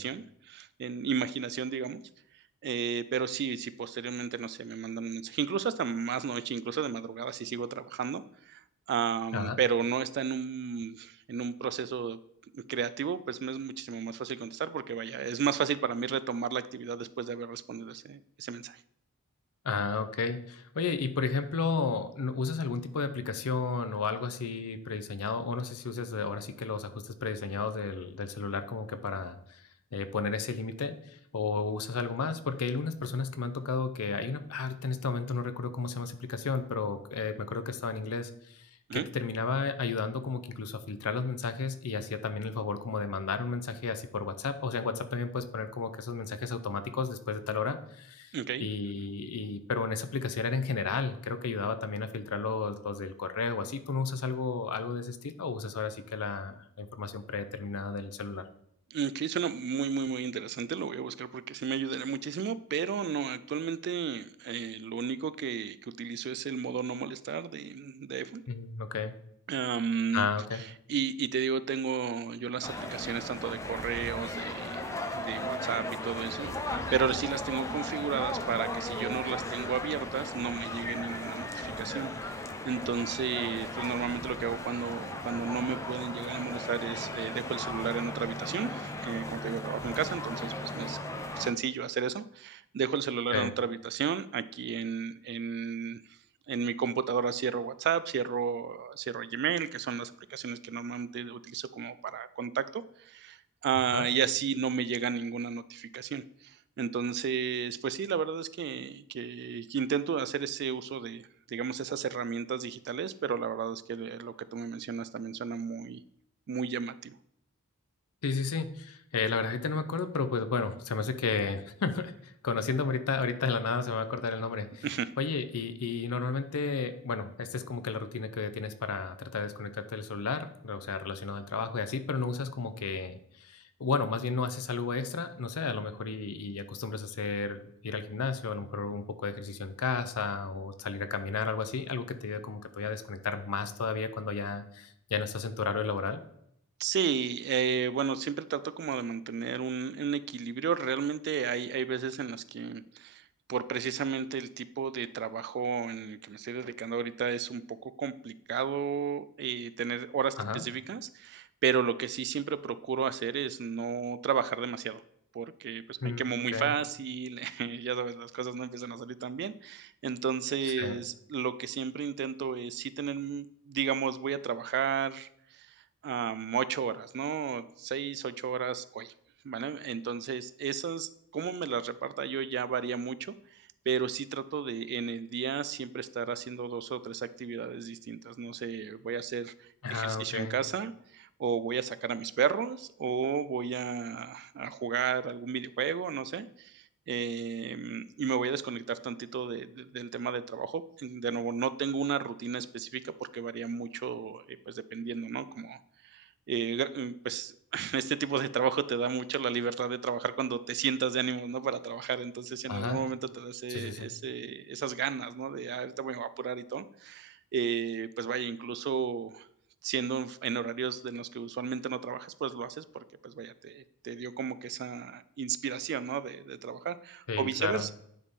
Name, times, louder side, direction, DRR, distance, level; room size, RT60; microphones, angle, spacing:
voice 1, 0.0-2.0 2.6-8.6 8.9-12.2 12.5-18.8 38.9-39.1 48.3-48.7 58.9-68.4 69.5-70.3 70.9-91.0 91.4-96.0 96.5-116.0 116.5-117.2 124.8-125.1 146.8-153.2 153.5-165.0 165.3-175.3 176.0-179.1 179.4-183.3 183.9-189.5 189.9-205.8 206.1-219.5 219.8-227.9, right 7 dB, 50° right, 16 dB, 0.3 m, -33 dB
voice 2, 19.6-29.6 29.9-38.7 38.9-48.3 48.6-58.4 68.5-69.1 70.1-70.6 93.3-93.5 103.9-104.1 118.2-124.9 125.2-146.2 160.4-160.6 166.0-166.2 166.5-166.7 170.6-171.0 189.8-190.6 212.7-213.0 213.7-214.1 227.3-227.9, left 4 dB, 85° left, 12 dB, 0.6 m, -33 dB
sound 1, 72.6-91.5, left 1 dB, 15° left, 0.5 m, -37 dB
9.8 x 3.6 x 4.1 m, 0.71 s
head